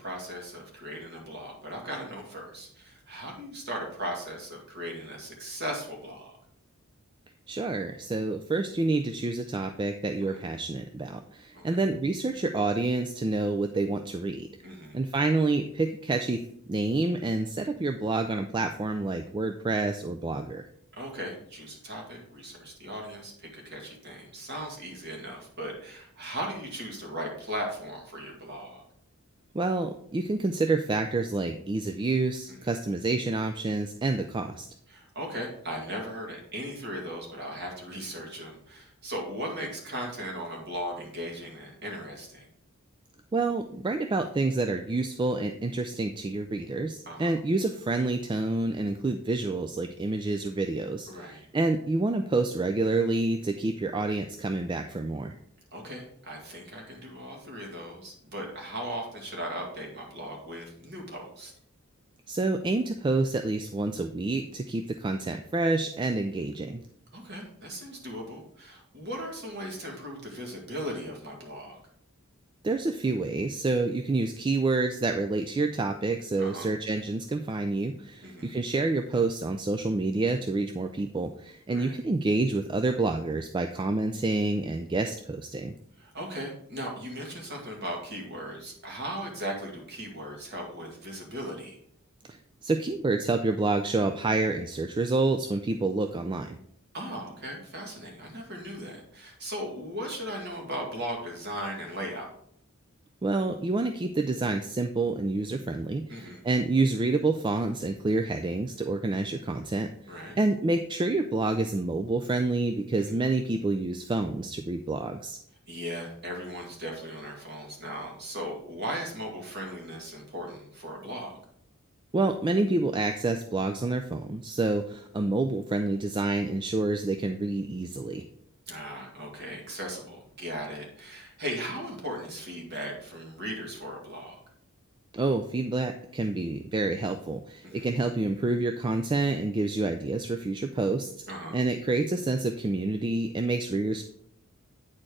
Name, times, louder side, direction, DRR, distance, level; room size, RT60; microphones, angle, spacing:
voice 1, 0.0-6.3 10.2-10.4 11.5-11.8 14.6-15.0 21.0-28.8 32.5-32.6 34.9-42.5 47.1-47.4 51.1-51.5 55.7-61.5 67.1-71.8 76.4-76.7 78.2-78.5 81.7-82.0 86.0-91.8 96.9-102.3 106.1-106.4 110.1-110.4 113.0-113.1 115.7-121.4 128.7-134.4 137.6-137.9 141.3-141.6, equal, 50° right, 0 dB, 2.0 m, -38 dB
voice 2, 7.5-14.5 14.9-16.4 16.7-20.6 29.5-34.7 43.3-55.4 62.3-66.8 72.6-85.7 92.3-96.6 103.2-115.4 122.1-128.2 135.1-141.1 141.5-144.0, right 2 dB, 20° right, 6 dB, 0.3 m, -28 dB
8.8 x 4.4 x 4.8 m, 0.67 s
head